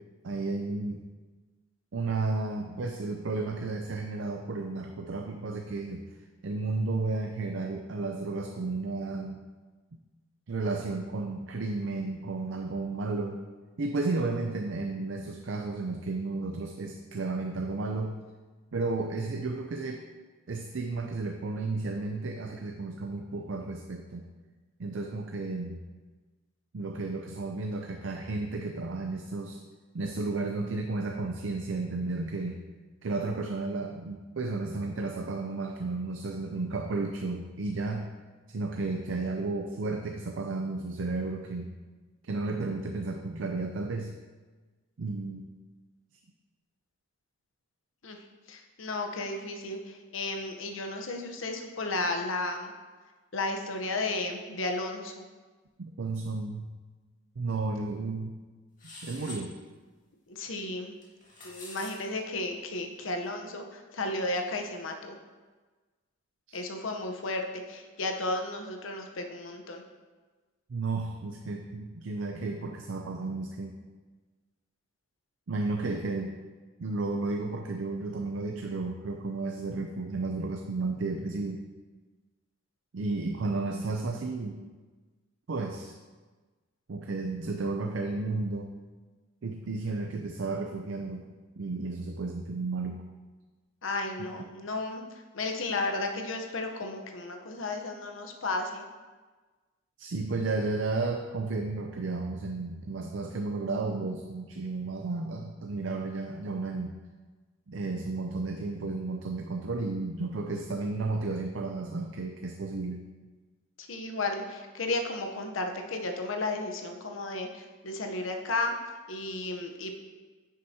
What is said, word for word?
Hay una, pues el problema que se ha generado por el narcotráfico hace que el mundo vea en general a las drogas como una relación con crimen, con algo malo. Y pues sí, obviamente en, en estos casos en los que uno de nosotros es claramente algo malo, pero ese, yo creo que ese estigma que se le pone inicialmente hace que se conozca muy poco al respecto. Entonces como que lo que, lo que estamos viendo acá, acá gente que trabaja en estos, en estos lugares no tiene como esa conciencia de entender que, que la otra persona, la, pues honestamente la está pasando mal, que no, no es un capricho y ya, sino que, que hay algo fuerte que está pasando en su cerebro que, que no le permite pensar con claridad tal vez. Y No, qué difícil. Em, y yo no sé si usted supo la, la, la historia de, de Alonso. Johnson, no, él, él murió. Sí, imagínese que, que, que Alonso salió de acá y se mató. Eso fue muy fuerte y a todos nosotros nos pegó un montón. No, es que quién sabe qué, por qué estaba pasando, es que imagino que, que lo, lo digo porque yo, yo también lo he dicho, yo creo que uno a veces se refugia en las drogas como un antidepresivo. Y, y cuando no estás así, pues, como que se te vuelve a caer el mundo ficticio en el que te estaba refugiando y eso se puede sentir muy maluco. Ay, no, no, Melkin, la verdad que yo espero como que una cosa de esas no nos pase. Sí, pues ya, ya, ya confío, creo que ya vamos en, en más cosas que hemos logrado, vos muchísimo más, la verdad, admirable ya, ya un año. Eh, es un montón de tiempo, es un montón de control y yo creo que es también una motivación para saber que, que es posible. Sí, igual quería como contarte que ya tomé la decisión como de, de salir de acá y, y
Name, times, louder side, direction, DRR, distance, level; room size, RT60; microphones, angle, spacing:
voice 1, 0.2-1.0 1.9-6.0 6.4-9.4 10.5-13.4 13.8-18.2 18.7-20.0 20.5-24.2 24.8-25.8 26.7-29.6 29.9-32.6 33.0-38.1 38.5-41.7 42.2-44.1 45.0-45.5 55.8-56.7 57.4-58.4 58.8-59.5 66.5-66.6 70.7-73.8 75.5-76.4 76.8-81.6 82.9-84.6 85.5-85.9 86.9-88.7 89.4-91.3 91.6-93.0 100.0-107.0 107.7-113.0, right 3 dB, 65° right, 4 dB, 0.5 m, -33 dB
voice 2, 48.5-52.7 53.3-55.2 60.3-60.9 61.4-65.2 66.5-69.8 93.8-98.8 113.8-118.7 119.1-119.9, left 2 dB, 75° left, 3 dB, 0.9 m, -33 dB
sound 1, 58.8-59.4 61.0-61.9, left 2 dB, 40° left, 2.0 m, -45 dB
10.0 x 6.5 x 2.8 m, 1.3 s
head